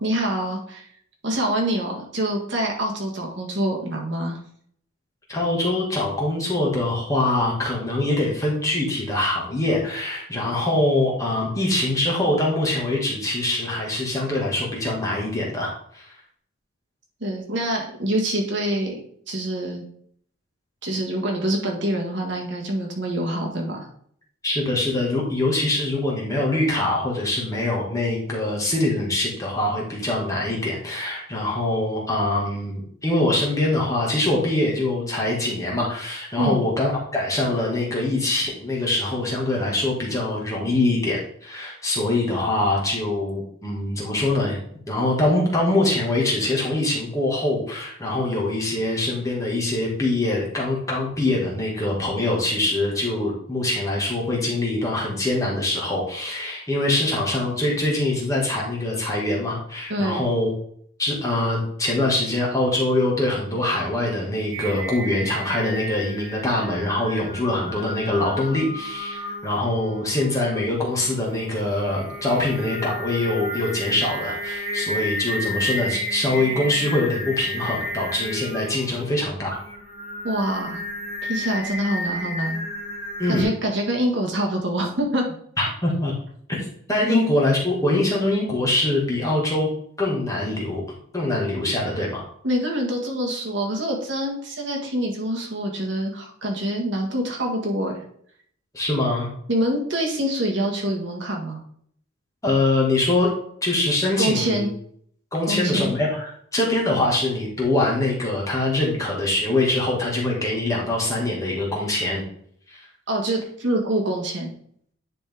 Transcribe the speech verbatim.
你好，我想问你哦，就在澳洲找工作难吗？澳洲找工作的话，可能也得分具体的行业。然后，呃，疫情之后到目前为止，其实还是相对来说比较难一点的。对，那尤其对，就是就是，如果你不是本地人的话，那应该就没有这么友好，对吧？是的，是的，如尤其是如果你没有绿卡或者是没有那个 citizenship 的话，会比较难一点。然后，嗯，因为我身边的话，其实我毕业也就才几年嘛，然后我嗯，刚好赶上了那个疫情，那个时候相对来说比较容易一点，所以的话就，嗯，怎么说呢？然后到目到目前为止，其实从疫情过后。然后有一些身边的一些毕业刚刚毕业的那个朋友，其实就目前来说会经历一段很艰难的时候，因为市场上最最近一直在裁那个裁员嘛，然对，后之呃前段时间澳洲又对很多海外的那个雇员敞开的那个移民的大门，然后涌入了很多的那个劳动力。然后现在每个公司的那个招聘的那个岗位又又减少了，所以就怎么说呢，稍微供需会有点不平衡，导致现在竞争非常大。哇，听起来真的好难好难，感觉嗯，感觉跟英国差不多。但英国来说，我印象中英国是比澳洲更难留、更难留下的，对吗？每个人都这么说，可是我真现在听你这么说，我觉得好感觉难度差不多诶。是吗？你们对薪水要求有门槛吗？呃，你说就是申请工签，工签的时候没有？工签。这边的话是你读完那个他认可的学位之后，他就会给你两到三年的一个工签。哦，就自雇工签。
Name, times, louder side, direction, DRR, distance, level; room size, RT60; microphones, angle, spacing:
voice 1, 0.0-0.9 1.2-4.4 17.2-19.0 19.3-19.8 20.8-23.9 36.4-36.6 59.9-60.2 80.2-80.8 81.2-82.6 83.3-85.3 87.1-87.2 92.4-98.0 99.5-101.6 104.2-104.7 105.4-105.9 113.1-114.5, right 1 dB, 60° right, 0 dB, 1.6 m, -25 dB
voice 2, 5.3-16.1 24.4-44.6 44.9-60.5 61.0-79.6 83.2-83.5 85.6-86.1 86.5-89.7 90.0-90.8 91.1-92.2 98.7-99.3 102.4-103.3 103.6-104.7 105.3-112.2 112.7-112.9, left 2 dB, 15° left, -3 dB, 1.9 m, -23 dB
Singing, 64.5-83.4, equal, 30° right, 1.9 m, -32 dB
9.9 x 4.3 x 3.6 m, 0.63 s
head